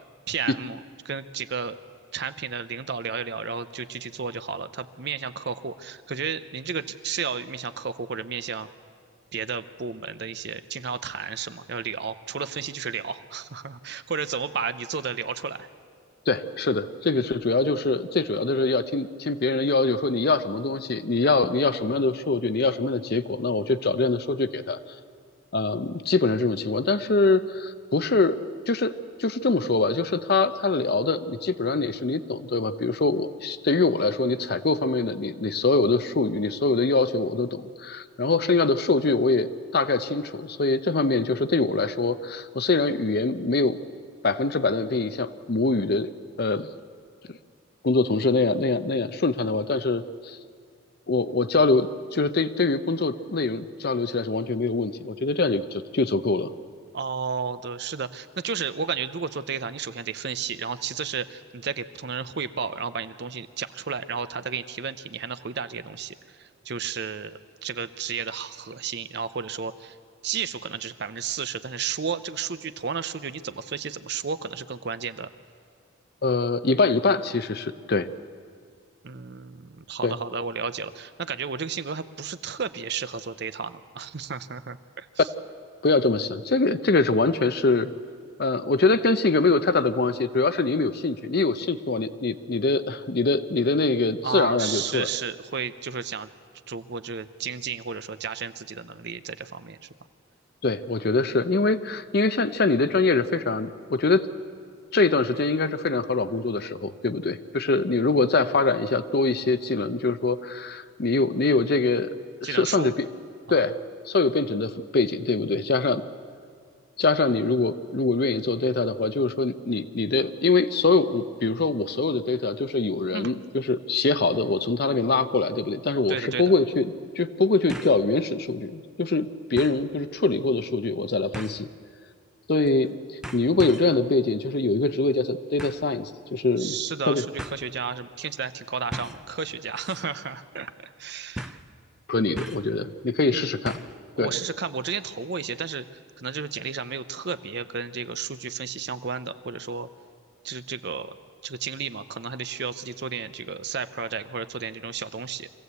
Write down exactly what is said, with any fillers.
P M， 跟几个产品的领导聊一聊，然后就具体做就好了。他不面向客户，感觉您这个是要面向客户或者面向别的部门的一些，经常要谈什么，要聊，除了分析就是聊，或者怎么把你做的聊出来。对，是的，这个是主要就是最主要的是要听听别人的要求，说你要什么东西，你要你要什么样的数据，你要什么样的结果，那我去找这样的数据给他。嗯，基本上这种情况，但是不是就是就是这么说吧，就是他他聊的，你基本上你是你懂对吧？比如说我对于我来说，你采购方面的你你所有的术语，你所有的要求我都懂，然后剩下的数据我也大概清楚，所以这方面就是对于我来说，我虽然语言没有百分之百的可以像母语的呃工作同事那样那样那样顺畅的话，但是我我交流就是对对于工作内容交流起来是完全没有问题，我觉得这样就就就足够了。哦，对，是的，那就是我感觉如果做 data， 你首先得分析，然后其次是你再给不同的人汇报，然后把你的东西讲出来，然后他再给你提问题，你还能回答这些东西，就是这个职业的核心。然后或者说技术可能只是百分之四十，但是说这个数据同样的数据你怎么分析怎么说，可能是更关键的。呃，一半一半其实是对。好的好的，我了解了。那感觉我这个性格还不是特别适合做 data 呢。不要这么想，这个这个是完全是，呃，我觉得跟性格没有太大的关系，主要是你有没有兴趣。你有兴趣的话，你你你的你的你的那个自然而然就出来。是是，会就是想逐步这个精进或者说加深自己的能力，在这方面是吧？对，我觉得是因为因为像像你的专业是非常，我觉得。这一段时间应该是非常好找工作的时候，对不对？就是你如果再发展一下，多一些技能，就是说，你有你有这个算是变对稍有编程的背景，对不对？加上加上你如果如果愿意做 data 的话，就是说你你的，因为所有比如说我所有的 data 就是有人就是写好的，我从他那边拉过来，对不对？但是我是不会去就不会去调原始数据，就是别人就是处理过的数据，我再来分析。所以你如果有这样的背景，就是有一个职位叫做 data science， 就是是的，数据科学家，是听起来挺高大上，科学家。和你的，我觉得你可以试试看。对，我试试看，我之前投过一些，但是可能就是简历上没有特别跟这个数据分析相关的，或者说就是这个这个经历嘛，可能还得需要自己做点这个 side project 或者做点这种小东西。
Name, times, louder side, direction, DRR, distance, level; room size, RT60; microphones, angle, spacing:
voice 1, 0.3-0.8 1.0-1.8 2.1-8.7 9.3-15.7 56.9-70.0 70.2-75.3 79.0-85.2 94.2-96.3 96.7-99.9 112.4-112.9 113.5-113.6 123.1-123.3 126.1-126.4 136.6-137.3 137.5-141.6 143.3-143.5 144.2-145.9 146.2-149.9 150.4-151.1 151.4-155.5, right 6 dB, 55° right, 13 dB, 0.7 m, -32 dB
voice 2, 16.3-24.8 25.5-28.4 28.7-28.9 29.2-39.5 39.7-43.8 44.2-46.1 46.4-46.7 47.3-47.4 47.8-50.4 51.1-56.5 76.2-78.1 80.0-80.2 85.8-87.9 88.4-95.1 100.6-104.2 104.9-112.1 112.4-113.1 113.5-113.7 114.1-116.0 117.0-131.7 132.5-132.9 133.3-136.8 137.1-137.2 142.1-143.8 144.2-144.3, left 3 dB, 50° left, 12 dB, 0.7 m, -24 dB
sound 1, 125.8-125.9 127.7-128.0 128.5-128.6 129.6-129.8 131.3-131.7 132.6-132.9 133.2-134.0 135.6-135.9 136.9-137.0 137.4-137.6 138.9-139.3 139.8-140.0 140.3-140.4 141.3-141.7 142.4-142.7 143.7-144.0 144.3-144.4, equal, 5° right, 0.6 m, -37 dB
24.0 x 16.0 x 8.2 m, 2.1 s
head